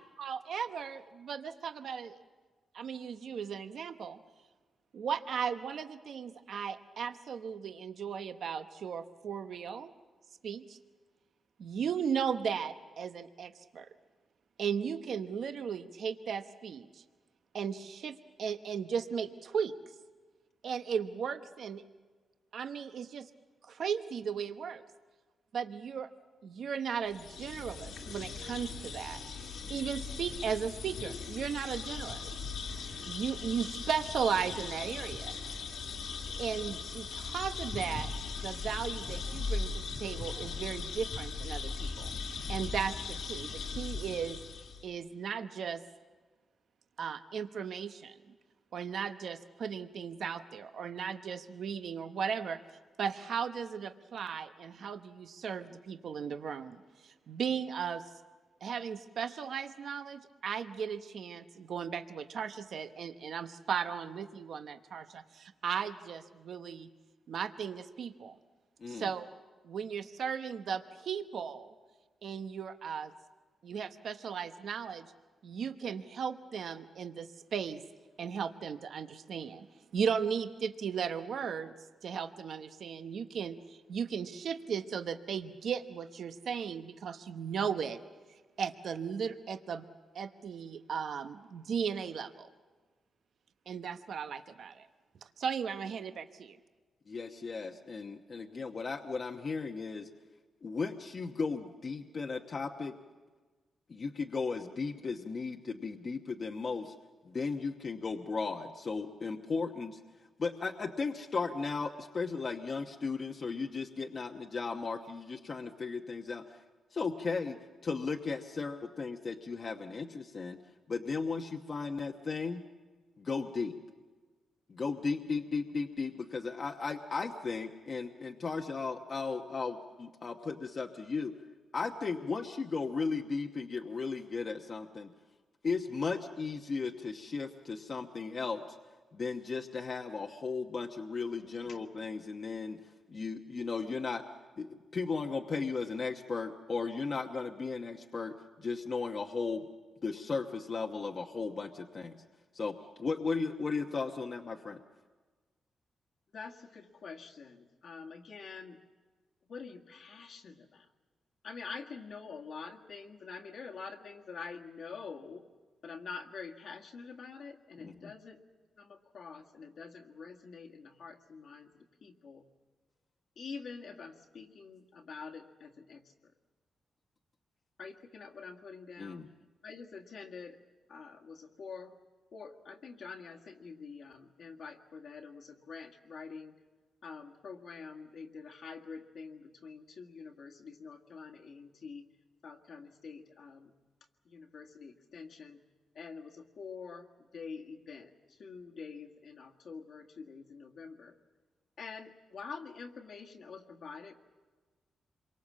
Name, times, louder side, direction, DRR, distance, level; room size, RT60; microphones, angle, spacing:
voice 1, 0.0-2.2 2.7-4.2 4.9-9.9 10.4-10.8 11.6-13.9 14.6-17.0 17.5-19.7 20.6-21.8 22.5-23.3 23.7-24.8 25.5-26.1 26.4-29.2 29.7-32.3 33.1-35.3 36.4-38.1 38.4-42.1 42.5-44.4 44.8-45.8 47.0-48.3 48.7-52.6 53.0-58.1 58.6-66.9 67.3-68.4 68.9-69.3 69.6-71.7 72.2-73.1 73.6-75.1 75.4-77.8 78.2-79.7 79.9-81.7 82.0-88.0 88.6-89.8 90.1-92.5 93.7-94.9 95.2-96.6, right 7 dB, 65° right, 9 dB, 0.9 m, -36 dB
sound 1, 27.1-44.9, left 4 dB, 90° left, 3.0 m, -39 dB
voice 2, 68.8-69.1 97.1-100.1 100.6-102.9 103.9-106.9 107.2-110.0 110.4-116.6 116.9-117.6 117.8-120.6 120.9-122.6 123.2-123.8 124.7-131.3 131.7-135.1 135.6-138.6 139.1-142.8 143.1-144.2 144.6-149.6 150.0-152.2 152.5-154.8 167.8-168.1 179.0-179.3, left 4 dB, 40° left, 2 dB, 1.0 m, -36 dB
voice 3, 156.3-158.8 159.5-160.7 161.4-165.4 165.8-168.4 168.8-171.7 172.0-172.4 173.4-176.0 177.8-179.2 179.6-180.6 180.9-181.9 182.3-186.5 187.0-192.1 192.4-193.7 194.3-195.6 196.0-197.1 197.3-198.1 198.4-201.1 201.8-204.1, left 5 dB, 65° left, 1 dB, 1.8 m, -46 dB
27.0 x 23.5 x 7.4 m, 1.4 s
cardioid pair, 120°, 0 cm